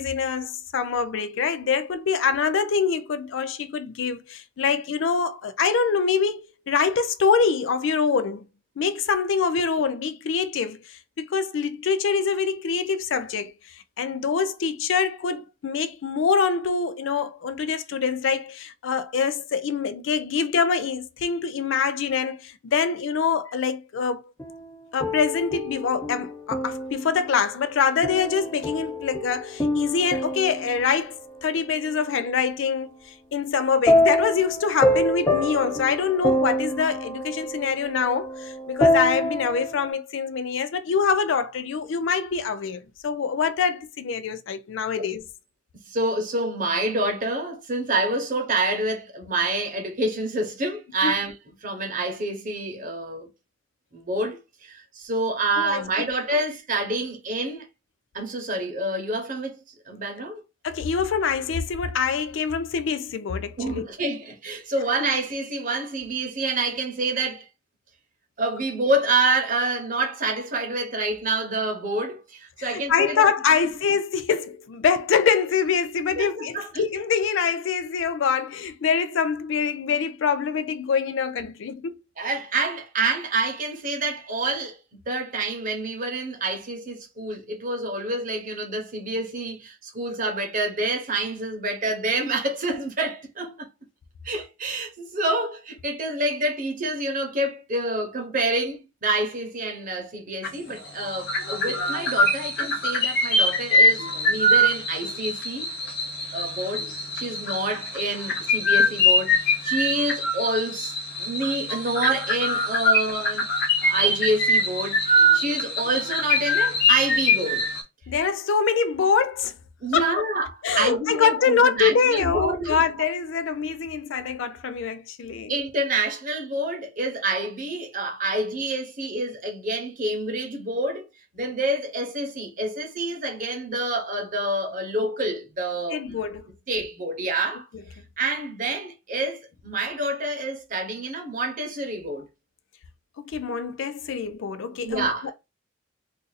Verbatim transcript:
in a summer break, right? There could be another thing he could or she could give, like, you know, I don't know, maybe write a story of your own, make something of your own, be creative, because literature is a very creative subject. And those teacher could make more onto, you know, onto their students, like, uh, yes, im- gi- give them a is- thing to imagine, and then, you know, like, uh, uh, present it before, um, uh, af- before the class, but rather they are just making it like, uh, easy, and okay, uh, write thirty pages of handwriting in summer break. That was used to happen with me also. I don't know what is the education scenario now, because I have been away from it since many years, but you have a daughter, you you might be aware. So wh- what are the scenarios like nowadays? So so my daughter, since I was so tired with my education system, I am from an I C S E uh, board. So Oh, uh, that's my good. daughter is studying in, I'm so sorry, uh, you are from which background? Okay, you were from I C S E board, I came from C B S E board actually. Okay. So one I C S E, one C B S E, and I can say that uh, we both are uh, not satisfied with right now the board. So I can I say thought that I C S E is better than C B S E, but if it's same thing in I C S E, oh God, there is something very, very problematic going in our country. and and and I can say that all the time when we were in I C S E school, it was always like, you know, the C B S E schools are better, their science is better, their maths is better. So it is like the teachers, you know, kept uh, comparing the I C S E and uh, C B S E. But uh, with my daughter, I can say that my daughter is neither in I C S E uh, board, she's not in C B S E board, she is also ne- nor in uh, I G S E board, she is also not in an I B board. There are so many boards. Yeah, I I B got is to know today. international Oh board. God, there is an amazing insight I got from you actually. International board is I B, uh, I G S C is again Cambridge board. Then there's S S E. S S E is again the uh, the uh, local, the State um, board. state board. Yeah, Okay, okay. and then is my daughter is studying in a Montessori board. Okay, Montessori board. Okay. Um, Yeah,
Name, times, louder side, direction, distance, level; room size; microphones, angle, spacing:
voice 1, 0.0-8.4 8.8-24.2 24.9-32.9 33.3-45.2 51.0-51.1 55.6-55.8 56.3-56.4 60.6-63.9 65.0-65.1 72.6-82.0 118.1-119.5 119.9-120.3 120.6-125.5 135.9-136.5 143.2-145.3, left 6 dB, 70° left, 0.4 m, -24 dB
sound 1, 24.4-27.1 28.0-31.4 33.9-39.9, left 1 dB, 15° left, 0.5 m, -26 dB
voice 2, 45.9-51.3 51.6-53.3 53.9-57.6 58.1-59.5 59.9-60.4 63.6-67.4 68.4-73.3 76.2-76.7 82.2-84.8 85.1-93.7 94.2-105.7 106.3-106.9 107.1-113.5 113.8-117.7 119.8-120.5 120.7-122.8 125.5-131.0 131.3-136.2 136.7-137.7 138.2-142.3 144.8-145.3, right 2 dB, 40° right, 0.9 m, -27 dB
sound 2, 100.4-100.7 101.0-117.8, left 1 dB, 50° left, 1.0 m, -23 dB
2.6 x 2.5 x 3.9 m
head